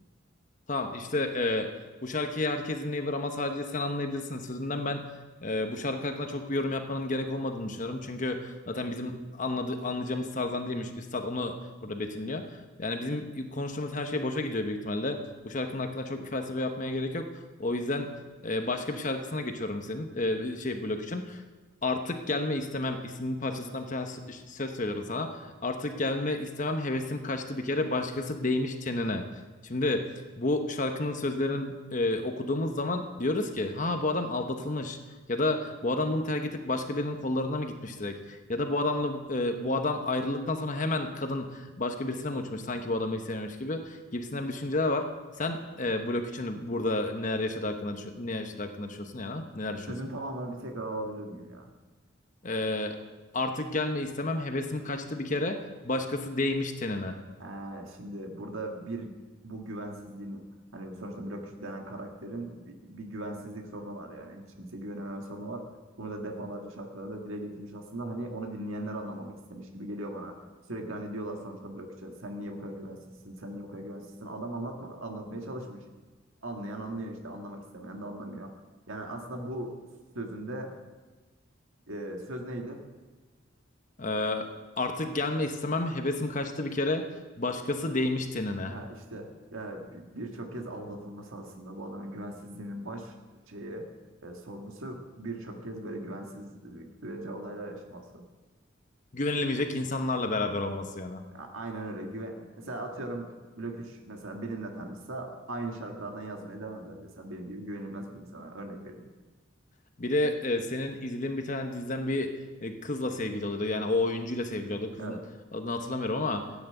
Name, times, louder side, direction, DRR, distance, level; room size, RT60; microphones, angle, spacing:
voice 1, 0.7-1.7 2.0-5.0 5.4-11.5 11.8-12.4 12.8-17.3 17.6-18.1 18.4-21.4 21.8-29.2 29.6-30.1 30.4-35.0 35.3-45.1 45.4-49.9 52.4-53.0 53.3-55.6 55.8-57.2 84.0-84.5 84.8-87.0 87.4-88.7 99.1-101.2 110.0-112.3 112.6-115.2 115.5-116.4, left 2 dB, 40° left, 6 dB, 1.0 m, -31 dB
voice 2, 49.9-51.7 57.4-59.1 59.4-60.4 60.7-65.7 66.0-70.4 70.7-73.0 73.2-75.8 76.4-78.5 78.9-79.8 80.2-80.7 81.9-82.8 88.7-93.1 93.5-93.9 94.2-98.2 101.3-109.1 115.0-115.2, right 1 dB, 85° right, 2 dB, 1.8 m, -39 dB
14.5 x 9.5 x 7.8 m, 1.3 s
head